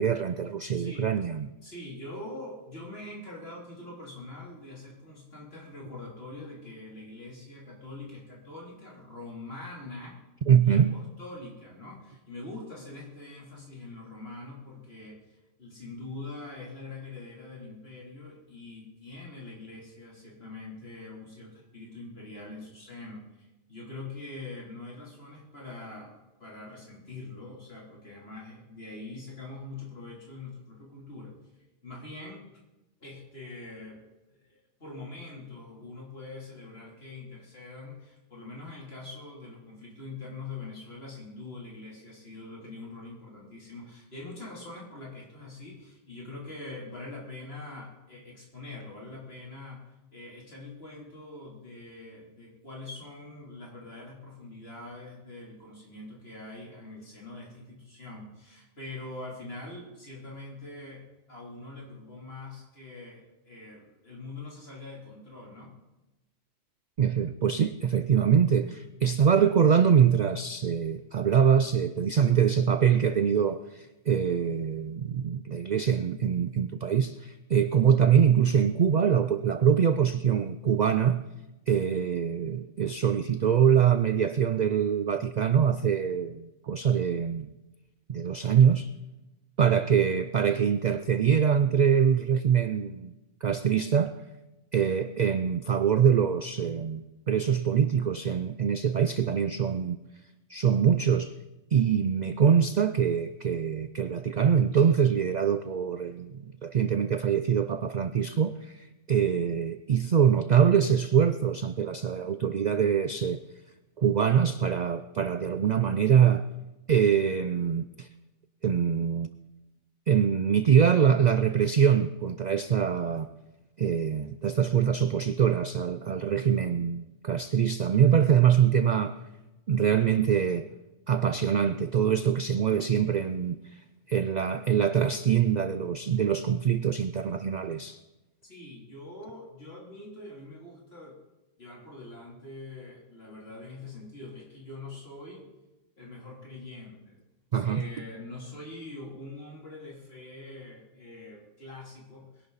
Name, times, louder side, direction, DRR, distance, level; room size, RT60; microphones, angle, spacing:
voice 1, 0.0-1.5 10.5-10.9 67.0-81.2 81.7-87.5 88.1-88.9 89.6-93.1 93.4-94.2 94.7-100.0 100.5-101.3 101.7-113.4 114.0-116.4 116.9-118.1 118.6-119.3 120.1-123.3 123.8-129.2 129.7-130.7 131.1-133.6 134.1-138.0 147.5-147.8, right 8 dB, 55° right, 11 dB, 0.5 m, -24 dB
voice 2, 0.8-1.1 1.6-10.2 10.6-23.2 23.7-26.1 26.4-31.4 31.8-32.5 33.0-34.0 34.3-65.7 138.5-141.2 141.6-145.5 146.0-147.2 147.6-152.5, left 2 dB, 55° left, -3 dB, 3.6 m, -43 dB
21.5 x 11.0 x 4.1 m, 1.0 s
omnidirectional pair, 1.2 m